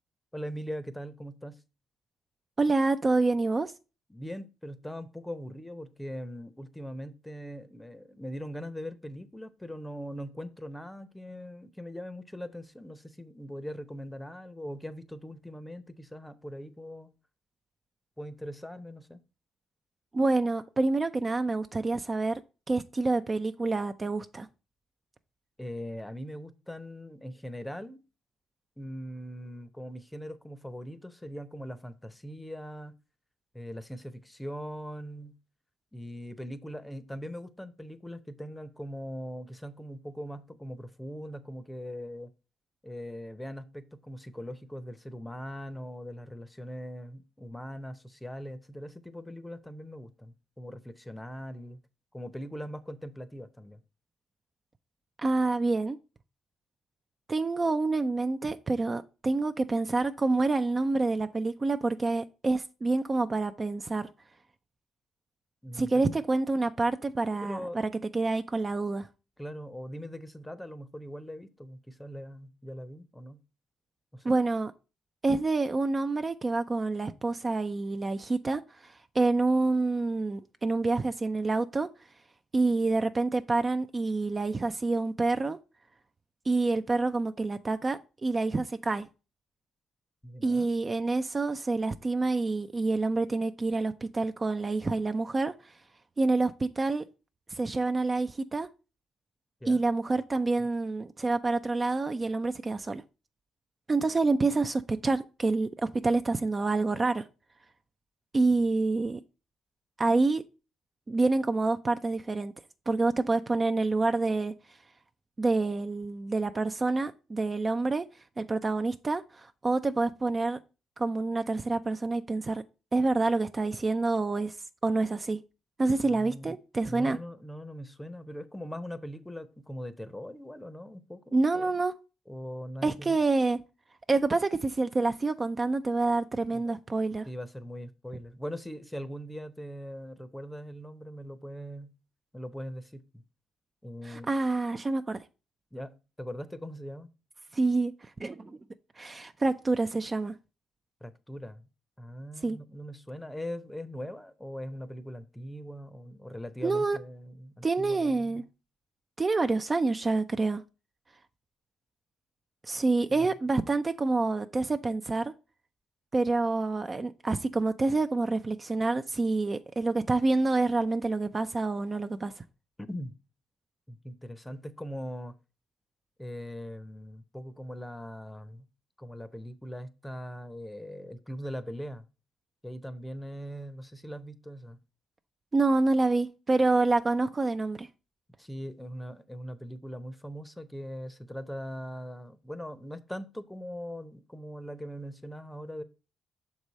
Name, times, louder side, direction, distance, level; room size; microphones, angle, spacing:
voice 1, 0.3-1.6 4.1-17.1 18.2-19.2 25.6-28.0 28.8-33.0 33.5-35.4 35.9-42.3 42.8-51.8 52.1-53.8 65.6-66.0 67.4-67.8 69.4-73.4 74.1-74.4 90.2-90.7 99.6-99.8 100.6-100.7 126.0-131.7 132.3-133.2 136.5-136.7 137.3-141.9 142.3-143.2 143.8-144.3 145.7-147.1 151.0-151.7 152.0-158.4 163.1-163.3 172.8-173.1 173.9-175.4 176.2-178.7 179.0-182.0 182.6-184.8 188.4-195.8, equal, 10° left, 0.8 m, -41 dB
voice 2, 2.6-3.7 20.1-22.4 22.7-24.5 55.2-56.0 57.3-64.1 65.7-67.6 68.1-69.1 74.2-74.7 75.2-81.9 82.5-85.6 86.5-89.1 90.4-95.5 96.2-97.0 97.5-98.7 99.7-103.0 103.9-107.3 108.3-109.2 110.0-110.4 111.1-112.5 112.9-114.5 115.4-118.0 118.4-120.6 121.0-122.6 122.9-124.6 124.8-125.4 125.8-127.2 131.3-131.9 132.8-133.6 134.1-137.3 144.0-145.2 147.5-147.9 148.2-148.6 149.0-150.3 152.4-152.6 156.6-157.0 157.6-158.4 159.2-160.6 162.7-165.3 166.1-172.4 185.5-187.9, right 3 dB, 25° right, 0.5 m, -27 dB
6.4 x 4.8 x 4.1 m
cardioid pair, 90°, 0 cm